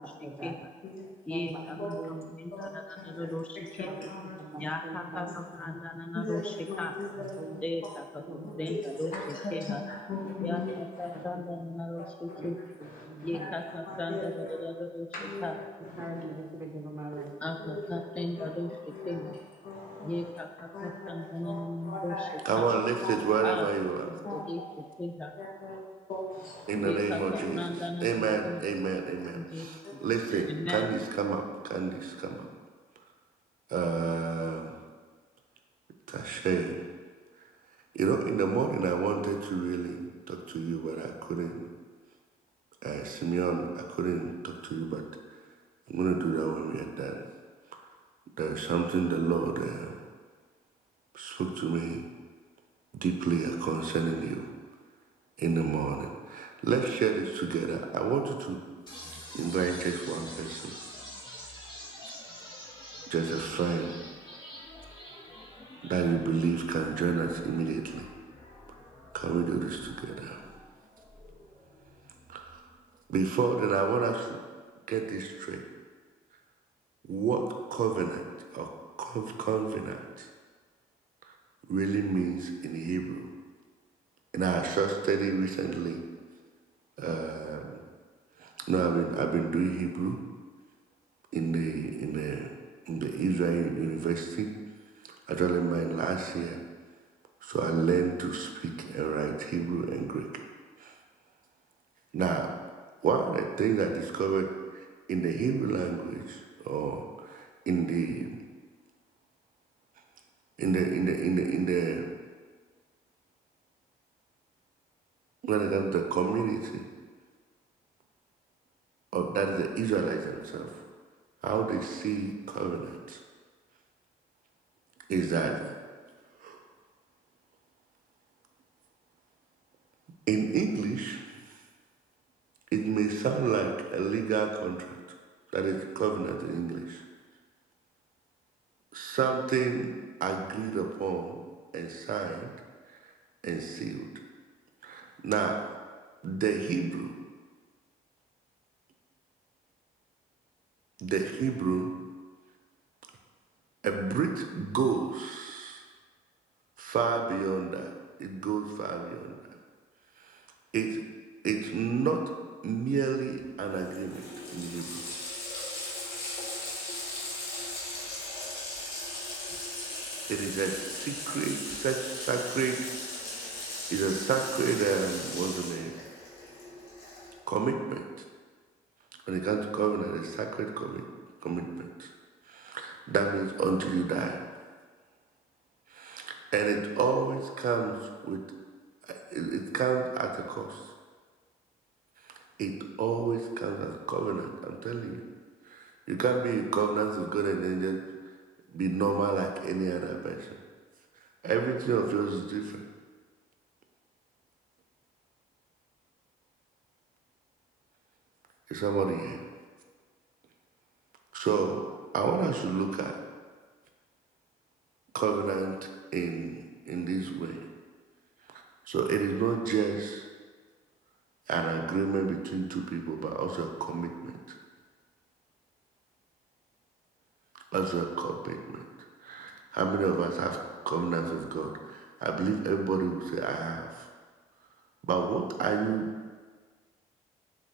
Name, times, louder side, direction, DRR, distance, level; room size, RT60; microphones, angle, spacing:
voice 1, 0.0-0.6 1.3-2.2 3.9-5.3 7.4-7.6 8.2-8.5 11.1-11.2 12.4-12.5 12.8-13.5 16.0-17.7 19.1-19.2, right 1 dB, 15° right, 0 dB, 0.8 m, -42 dB
voice 2, 1.3-1.8 2.4-3.9 4.6-6.9 7.6-8.2 8.5-9.8 10.4-12.6 13.2-15.1 15.4-15.5 17.4-19.4 20.0-22.3 22.5-22.7 23.4-23.7 24.1-25.3 26.8-28.6 29.3-30.0 30.5-31.0, left 1 dB, 10° left, 5 dB, 0.3 m, -37 dB
voice 3, 3.0-3.4 3.7-4.7 5.3-5.4 6.1-7.6 8.4-11.2 12.3-12.5 12.8-14.6 15.1-16.2 17.6-19.4 19.6-20.3 20.7-23.5 24.2-24.4 25.4-25.8 26.1-27.6 29.1-29.3 29.8-29.9, left 2 dB, 60° left, -1 dB, 0.8 m, -39 dB
voice 4, 22.4-24.1 26.7-27.6 28.0-32.5 33.7-34.7 36.1-36.8 37.9-40.0 40.3-41.6 42.8-45.0 45.9-47.2 48.4-50.0 51.1-52.1 52.9-54.5 55.4-58.6 59.3-60.9 63.1-64.0 65.9-68.1 69.1-70.4 72.3-72.6 73.1-74.4 74.9-75.6 77.1-77.4 77.7-78.2 78.5-78.7 79.0-80.3 81.7-83.3 84.3-86.0 87.0-87.8 88.4-90.2 91.3-92.5 92.9-94.5 95.3-96.6 97.4-100.4 100.8-100.9 102.1-102.5 103.0-104.5 104.7-108.3 110.6-112.1 115.4-116.8 119.1-120.8 121.4-123.2 125.1-125.7 126.4-126.6 130.3-131.4 132.7-135.0 135.5-137.0 138.9-139.9 140.2-141.4 141.7-142.5 143.4-144.1 144.8-145.6 146.2-147.1 151.0-151.9 153.8-155.8 156.8-157.9 158.2-159.4 160.3-160.4 160.7-161.0 161.4-162.2 162.6-165.0 170.3-172.8 173.9-175.9 177.5-178.0 179.3-181.0 181.4-182.1 182.5-184.4 185.9-188.4 189.1-190.9 192.3-192.4 192.6-192.7 193.0-195.2 195.6-198.0 198.7-200.6 201.4-202.8 208.7-209.5 211.3-211.8 212.1-213.2 215.1-215.8 216.1-216.6 216.9-217.6 218.5-220.3 221.5-224.6 227.7-228.8 229.2-230.6 230.9-234.1 235.1-236.1, right 6 dB, 65° right, 5 dB, 0.6 m, -30 dB
sound 1, 58.9-72.8, left 1 dB, 30° left, 1.3 m, -47 dB
Water tap faucet, 163.4-163.5 163.7-177.5, left 1 dB, 80° left, 1.1 m, -38 dB
7.0 x 2.4 x 2.8 m, 1.5 s
supercardioid pair, 55°, 16 cm